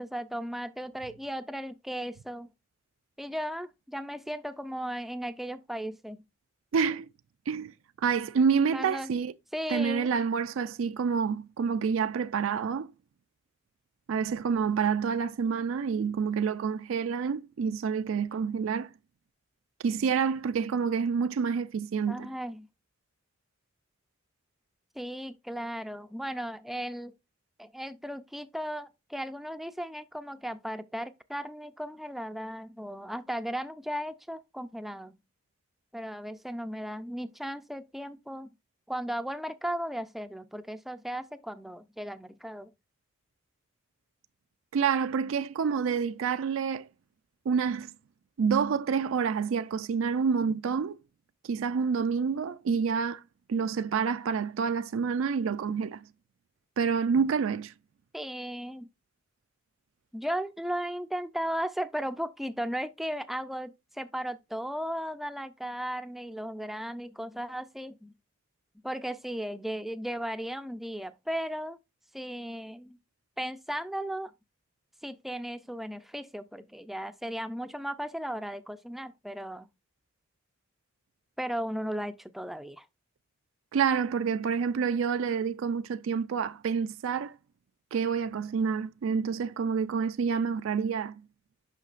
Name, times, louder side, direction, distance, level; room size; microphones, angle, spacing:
voice 1, 0.0-2.5 3.2-6.2 8.7-9.1 9.5-10.1 22.1-22.7 25.0-27.1 27.6-35.1 35.9-38.5 38.9-42.7 58.1-58.9 60.1-68.1 68.8-71.8 72.1-73.0 73.4-74.3 75.0-79.7 81.4-82.9, equal, ahead, 0.4 m, -36 dB
voice 2, 6.7-7.1 7.5-9.3 9.7-12.9 14.1-18.9 19.8-22.3 44.7-46.9 47.5-47.9 48.4-51.0 51.4-53.2 53.5-56.0 56.8-57.7 83.7-87.3 87.9-91.2, right 6 dB, 75° right, 0.4 m, -28 dB
8.3 x 5.8 x 2.5 m
head